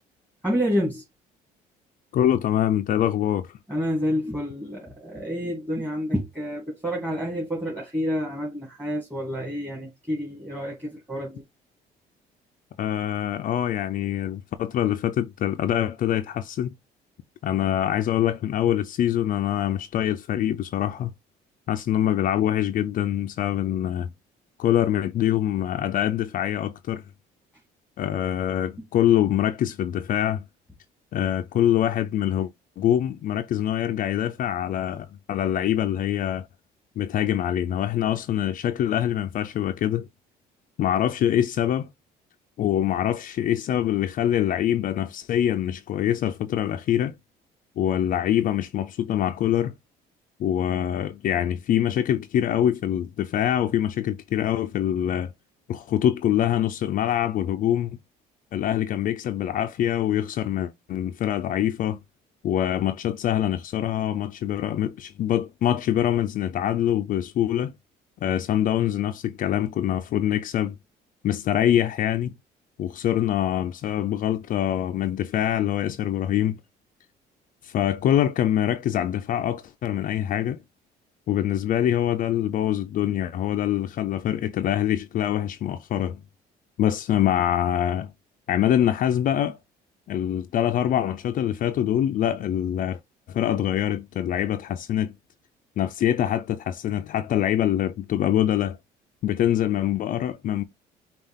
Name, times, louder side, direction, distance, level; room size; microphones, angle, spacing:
voice 1, 0.4-1.0 3.7-11.4, equal, 10° right, 1.9 m, -28 dB
voice 2, 2.1-3.6 12.8-16.7 17.4-21.1 21.7-24.1 24.6-27.0 28.0-30.4 31.1-32.5 32.8-36.5 37.0-40.1 40.8-41.9 42.6-47.2 47.8-49.7 50.4-55.3 55.7-58.0 58.5-62.0 62.4-67.7 68.2-70.8 71.2-72.3 72.8-76.6 77.6-80.6 81.3-86.2 86.8-88.1 88.5-89.6 90.1-93.0 93.3-95.1 95.8-98.8 99.2-100.6, left 11 dB, 55° left, 0.4 m, -24 dB
5.4 x 2.4 x 3.6 m
cardioid pair, 110°, 17 cm